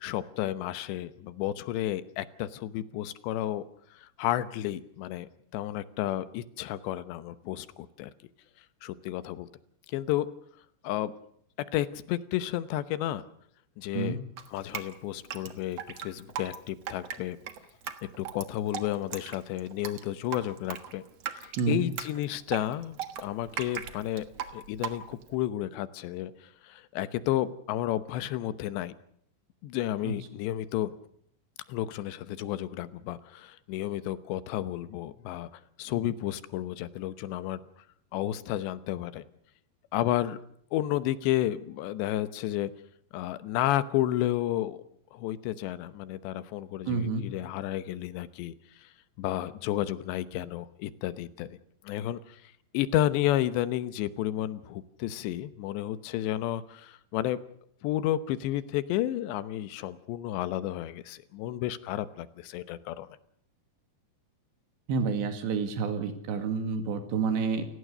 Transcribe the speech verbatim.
সপ্তাহে, মাসে বা বছরে একটা ছবি পোস্ট করাও হার্ডলি মানে তেমন একটা ইচ্ছা করে না আমার পোস্ট করতে আরকি। সত্যি কথা বলতে। কিন্তু আ একটা এক্সপেকটেশন থাকে না? যে হুম, মাঝে, মাঝে পোস্ট করবে, একটু Facebook এ অ্যাক্টিভ থাকবে, একটু কথা বলবে আমাদের সাথে, নিয়মিত যোগাযোগ রাখবে। হুম, এই জিনিসটা আমাকে মানে ইদানিং খুব কুরে, কুরে খাচ্ছে যে একে তো আমার অভ্যাসের মধ্যে নাই। যে আমি আচ্ছা। নিয়মিত লোকজনের সাথে যোগাযোগ রাখবো বা নিয়মিত কথা বলবো বা ছবি পোস্ট করব যাতে লোকজন আমার অবস্থা জানতে পারে। আবার অন্যদিকে বা দেখা যাচ্ছে যে আ না করলেও হইতে চায় না। মানে তারা ফোন করে হুম, জিজ্ঞে হুম, "কিরে হারায় গেলি নাকি?" বা "যোগাযোগ নাই কেন?" ইত্যাদি, ইত্যাদি। এখন এটা নিয়া ইদানিং যে পরিমাণ ভুগতেছি মনে হচ্ছে যেন মানে পুরো পৃথিবী থেকে আমি সম্পূর্ণ আলাদা হয়ে গেছি। মন বেশ খারাপ লাগতেছে এটার কারণে। হ্যাঁ ভাই, আসলেই স্বাভাবিক। কারণ বর্তমানে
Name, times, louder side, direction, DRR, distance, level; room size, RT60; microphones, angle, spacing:
voice 1, 0.0-3.6 3.9-8.1 8.8-9.5 9.9-10.3 10.8-11.1 11.7-13.2 13.8-14.2 14.5-17.4 18.2-24.3 24.5-28.9 29.6-30.9 31.7-35.5 35.8-37.6 38.1-39.2 39.9-40.4 40.7-42.7 43.1-44.8 45.1-48.5 49.2-51.6 51.8-52.4 52.7-57.4 57.8-63.1, left 13 dB, 85° left, 13 dB, 3.2 m, -32 dB
Drip, 14.4-25.3, right 9 dB, 60° right, 1.6 m, -39 dB
voice 2, 21.6-21.9 30.0-30.1 46.9-47.3 64.9-67.7, right 5 dB, 90° right, 7 dB, 4.4 m, -29 dB
29.0 x 16.5 x 6.6 m, 0.67 s
omnidirectional pair, 4.9 m